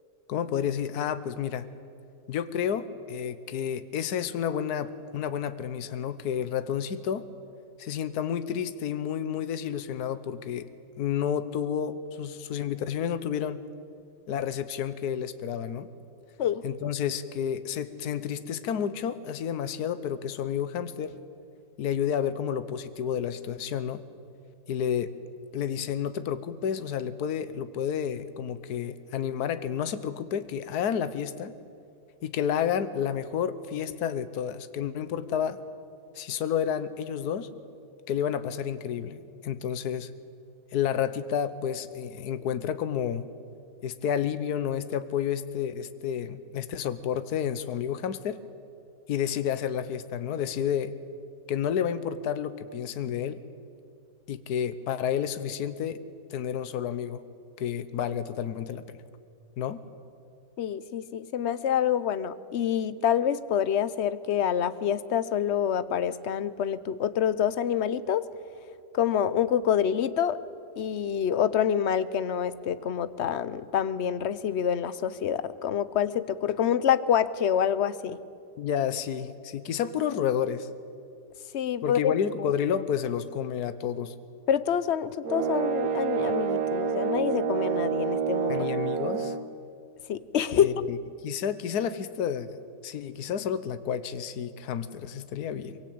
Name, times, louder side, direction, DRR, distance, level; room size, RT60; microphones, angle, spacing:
voice 1, 0.3-1.7 2.3-7.3 7.8-10.7 11.0-13.6 14.3-15.9 16.6-21.1 21.8-24.0 24.7-25.1 25.5-31.5 32.2-35.6 36.1-37.5 38.1-40.1 40.7-43.3 43.8-48.4 49.1-50.9 51.5-53.4 54.3-56.0 56.3-57.2 57.6-58.8 59.6-59.8 78.6-80.7 81.8-84.1 88.5-89.3 90.6-91.0 91.2-92.5 92.8-95.8, left 8 dB, 70° left, 12 dB, 1.5 m, -30 dB
voice 2, 60.6-68.3 68.9-70.4 70.8-78.2 81.5-82.1 82.4-82.5 84.5-88.7 90.1-90.7, left 9 dB, 50° left, 15 dB, 0.9 m, -27 dB
sound 1, 85.2-89.5, right 7 dB, 60° right, 1.5 m, -28 dB
23.5 x 23.5 x 8.6 m, 2.5 s
omnidirectional pair, 1.8 m